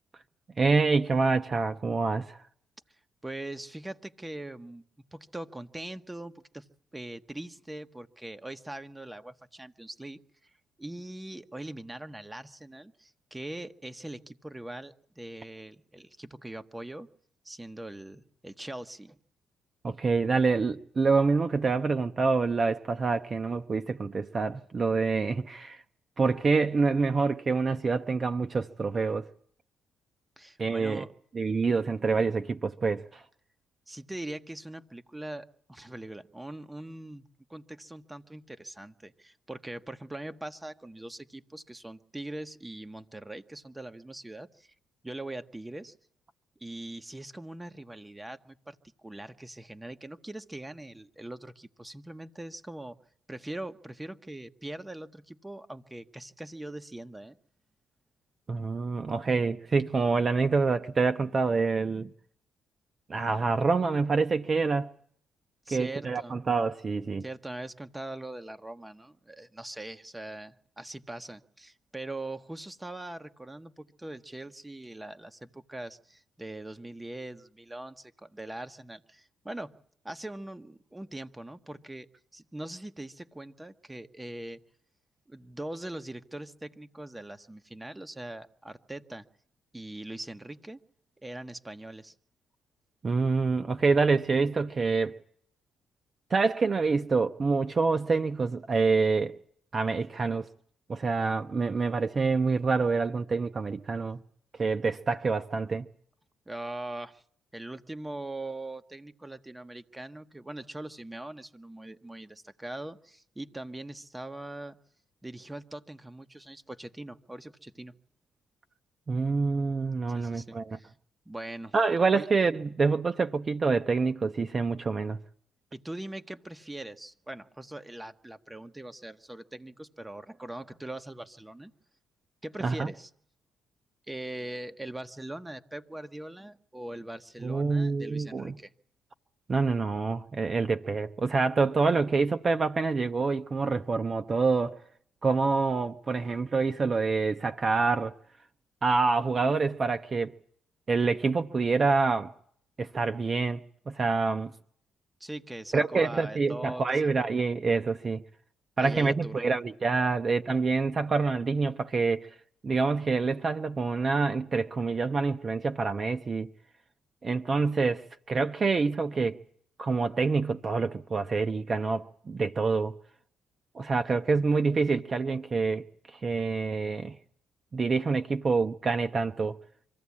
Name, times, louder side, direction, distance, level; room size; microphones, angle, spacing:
voice 1, 0.6-2.4 19.8-25.8 26.2-29.3 30.6-31.0 31.3-33.2 58.5-62.1 63.1-64.9 65.7-67.2 93.0-95.1 96.3-99.3 99.7-100.5 100.9-104.2 104.6-105.9 119.1-120.8 121.7-125.2 132.6-132.9 137.4-138.5 139.5-144.8 145.2-148.1 148.8-150.3 150.9-152.3 152.8-154.5 155.7-158.2 158.8-162.3 162.6-166.5 167.2-169.4 169.8-172.9 173.7-177.2 177.7-179.6, right 4 dB, 35° right, 0.9 m, -26 dB
voice 2, 3.2-4.8 5.1-6.6 6.9-17.1 17.4-19.2 30.4-31.1 33.9-44.7 45.0-45.9 46.6-53.0 53.3-57.4 65.6-66.4 67.2-79.8 80.0-82.1 82.3-84.6 85.3-89.2 89.7-90.8 91.2-92.1 106.4-107.2 107.5-114.8 115.2-117.9 120.1-120.9 121.2-121.7 122.1-122.3 125.7-131.7 132.4-133.1 134.1-138.7 155.2-157.0 158.8-159.6, right 1 dB, 10° right, 1.4 m, -41 dB
26.0 x 16.0 x 8.5 m
cardioid pair, 90°, 0 cm